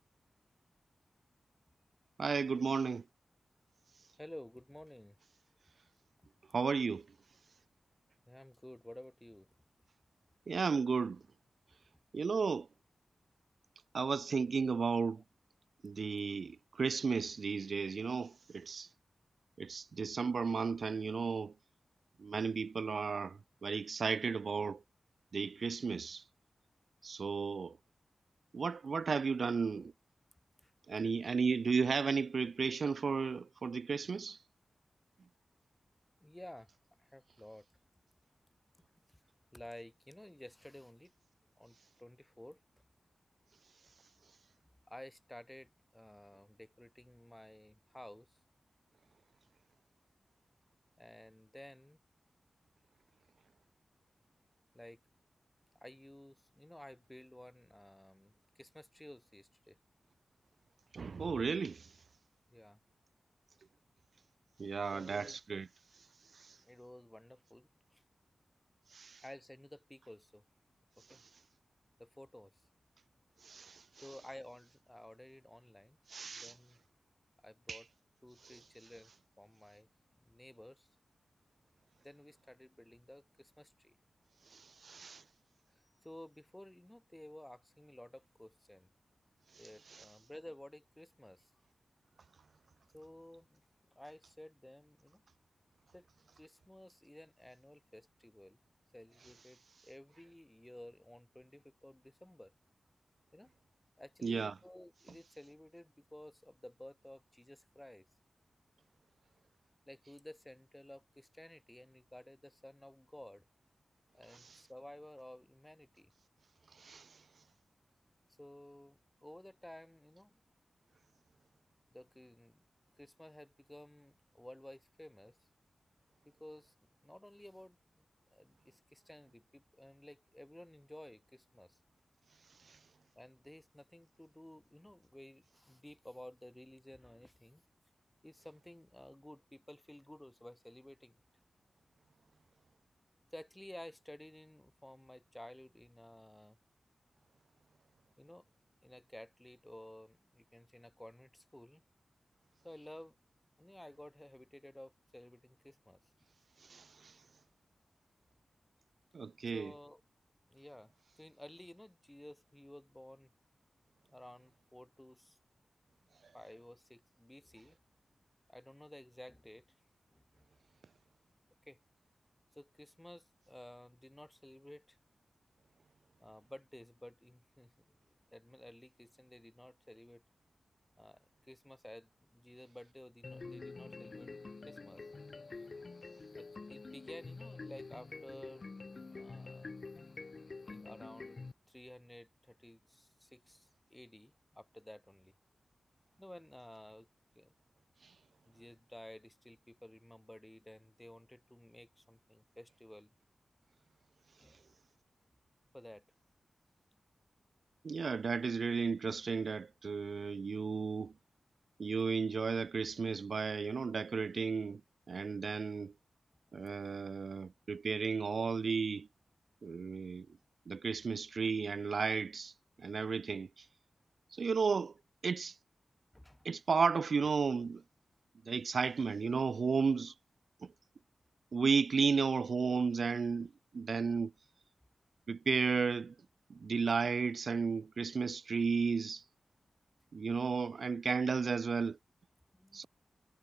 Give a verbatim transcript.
Hi, good morning. Hello, good morning. How are you? Yeah, I'm good. What about you? Yeah, I'm good. You know, I was thinking about the Christmas these days. You know, it's it's December month, and you know, many people are very excited about the Christmas. So, what what have you done? Any any? Do you have any preparation for for the Christmas? Yeah, I have lot. Like, you know, yesterday only on twenty-fourth, I started uh, decorating my house, and then like I use, you know, I built one um, Christmas tree also yesterday. Oh, really? Yeah, Yeah, it was that's great. it was wonderful. I'll send you the pic also. Okay, the photos. So I ordered I ordered it online. Then I brought two, three children from my neighbors. Then we started building the Christmas tree. So before, you know, they were asking me a lot of questions. That uh, brother, what is Christmas? So I said them, you know, that Christmas is an annual festival celebrated every year on twenty-fifth of December. You know, actually it Yeah, was it is celebrated because of the birth of Jesus Christ, like who is the center of Christianity and regarded the Son of God and survivor of humanity. So over the time, you know, the Chri- Christmas has become worldwide famous because not only about uh, its Christianity, people and like everyone enjoy Christmas, and there is nothing to do, you know, very deep about the religion or anything. It's something uh, good. People feel good also by celebrating it. So actually, I studied in from my childhood in a, you know, in a Catholic, or you can say in a convent school. So I love, you know, I got habituated of celebrating Christmas. okay. So yeah, so in early, you know, Jesus he was born around four to s- five or six B C. I don't know the exact date. Okay, so Christmas uh, did not celebrate uh, birthdays, but in that means early Christian they did not celebrate uh, Christmas as Jesus' birthday, or did not, they did not celebrate Christmas. But it began, you know, like after uh, in around three thirty-six A D. After that only, you know, when uh, K- Jesus died, still people remembered it, and they wanted to make something festival for that. Yeah, that is really interesting that uh, you you enjoy the Christmas by you know decorating and then uh, preparing all the uh, the Christmas tree and lights and everything. So you know it's it's part of you know the excitement. You know, homes, we clean our homes and then prepare the lights and Christmas trees, you know, and candles as well.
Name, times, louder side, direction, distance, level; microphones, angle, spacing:
voice 1, 2.2-3.0 6.5-7.1 10.5-11.2 12.1-12.7 13.9-15.2 15.8-18.9 19.6-21.5 22.2-24.8 25.3-26.2 27.0-27.8 28.5-29.9 30.9-34.4 60.9-61.8 64.6-65.7 68.9-69.2 73.5-73.8 76.1-76.5 77.7-77.8 84.8-85.2 104.2-104.5 116.8-117.0 156.7-156.8 159.1-159.7 207.8-211.1 211.8-214.8 215.1-215.9 216.5-219.1 219.6-220.3 220.7-222.5 222.8-223.5 224.3-224.9 225.2-225.5 226.4-227.8 228.5-230.1 230.6-230.7 231.5-234.3 235.3-236.1 236.5-239.2 240.1-242.0 242.7-242.9, right 5 dB, 65° right, 0.6 m, -33 dB
voice 2, 4.2-5.2 8.3-9.5 15.0-15.1 30.6-30.7 36.2-36.7 37.0-37.7 39.1-39.2 39.5-41.1 41.6-42.6 44.9-48.4 51.0-52.0 54.7-55.0 55.8-59.8 62.5-62.8 64.9-65.4 66.6-68.0 69.2-70.4 71.0-71.2 72.0-72.6 74.0-76.0 76.3-76.8 77.4-77.9 78.2-79.9 80.2-80.9 82.0-84.0 85.7-88.9 89.6-91.5 92.9-93.6 94.0-95.2 95.9-96.1 96.4-98.6 98.9-102.5 103.3-103.5 104.0-108.1 109.9-113.5 114.1-116.1 118.4-120.4 121.9-122.6 122.9-125.4 126.3-126.7 127.0-128.1 128.3-131.8 133.2-137.6 138.2-141.2 143.3-146.6 148.2-148.4 148.8-151.8 152.6-153.2 153.6-156.0 159.4-160.0 160.5-163.3 164.1-165.4 166.3-167.8 168.5-169.6 170.1-170.2 171.7-171.8 172.5-175.0 176.2-178.0 178.3-180.2 181.0-184.3 184.7-185.0 186.3-188.7 189.1-189.7 190.7-195.3 196.2-197.1 197.4-197.5 198.5-203.1 204.4-204.6 205.7-206.0 216.7-216.9 226.1-226.5 229.6-229.7 242.5-242.9, left 1 dB, 10° left, 5.7 m, -54 dB
sound 1, 183.2-191.5, left 3 dB, 45° left, 1.7 m, -48 dB
wide cardioid pair, 120°, 0 cm